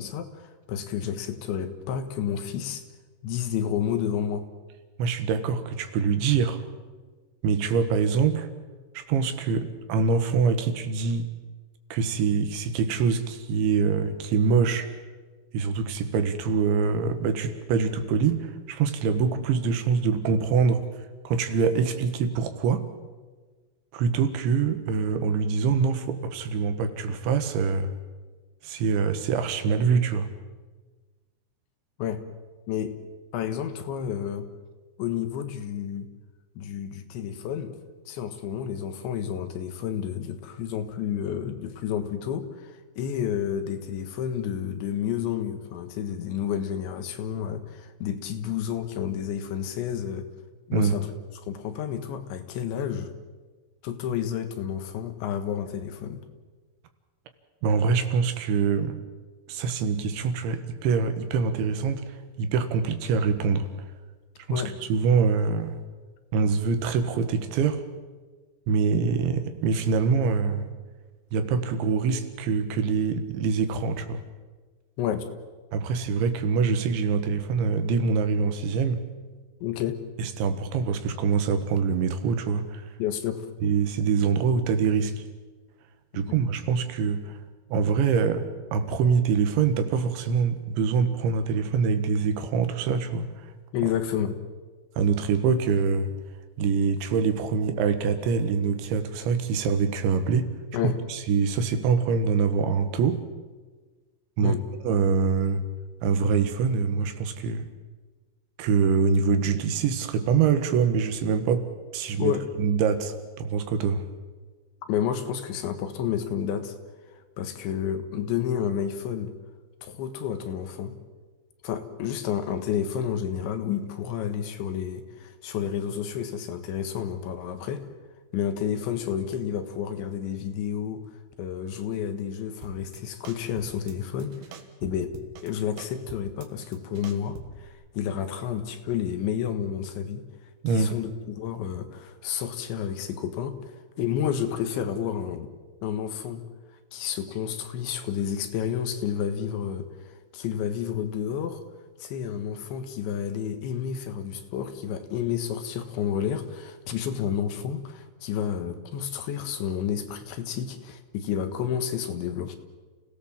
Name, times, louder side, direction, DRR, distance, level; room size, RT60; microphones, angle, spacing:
voice 1, 0.0-2.8 3.2-4.5 32.0-32.2 32.7-33.0 33.3-34.5 35.0-36.1 36.6-37.8 38.1-50.3 50.7-51.1 51.5-53.1 53.8-56.2 64.5-64.8 75.0-75.3 79.6-80.0 83.0-83.5 93.7-94.4 100.7-101.0 104.4-104.6 112.2-112.5 114.9-116.8 117.4-119.3 119.8-121.0 121.6-127.9 128.3-131.1 131.4-134.4 134.8-135.1 135.4-140.2 140.7-145.5 145.8-146.4 146.9-151.6 152.0-162.6, left 9 dB, 85° left, 8 dB, 3.9 m, -30 dB
voice 2, 5.0-6.6 7.4-8.5 9.0-11.3 11.9-14.9 15.5-20.8 21.3-22.8 23.9-27.9 28.6-30.3 50.7-51.0 57.6-59.0 59.5-63.7 64.5-64.6 64.9-65.8 66.3-67.8 68.7-70.7 71.3-74.2 75.7-79.0 80.2-82.8 83.6-85.1 86.1-87.3 87.7-93.5 95.0-96.1 96.6-100.5 101.1-103.3 104.4-104.6 104.8-105.6 106.0-107.7 108.6-111.7 111.9-114.1 140.6-141.0, right 5 dB, 90° right, 8 dB, 4.0 m, -24 dB
sound 1, 132.6-133.0 133.3-133.9 134.2-135.5 135.8-137.7, right 8 dB, 65° right, 3.3 m, -44 dB
29.5 x 17.5 x 7.4 m, 1.4 s
omnidirectional pair, 5.1 m